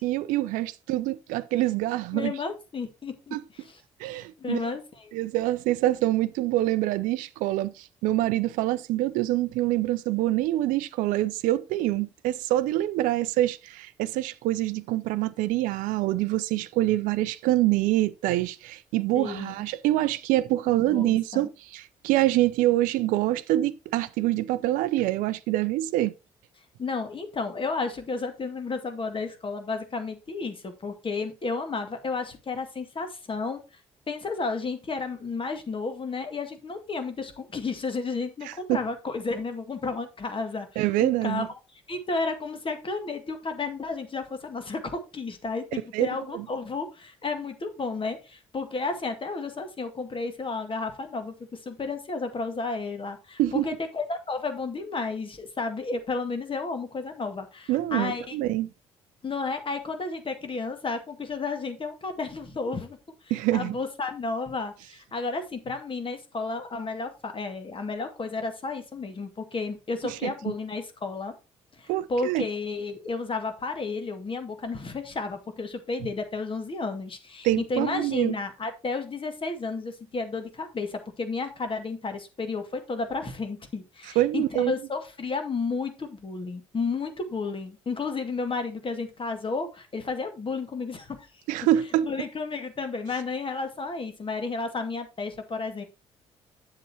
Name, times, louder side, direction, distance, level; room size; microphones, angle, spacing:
voice 1, 0.0-2.3 3.3-3.4 4.0-4.6 5.1-26.1 38.4-38.8 40.8-41.5 45.9-46.5 53.4-53.7 57.7-58.7 63.3-63.7 70.0-70.3 71.9-72.4 77.4-78.3 84.2-84.7 91.5-92.1, right 15 dB, 65° right, 0.4 m, -25 dB
voice 2, 2.1-3.8 4.4-5.1 19.1-19.5 20.9-21.5 26.8-33.6 34.1-41.5 41.9-51.3 51.6-58.4 59.2-63.0 63.5-71.3 71.8-91.2 92.0-95.8, left 4 dB, 35° left, 2.1 m, -32 dB
9.7 x 7.6 x 2.8 m
hypercardioid pair, 45°, 15 cm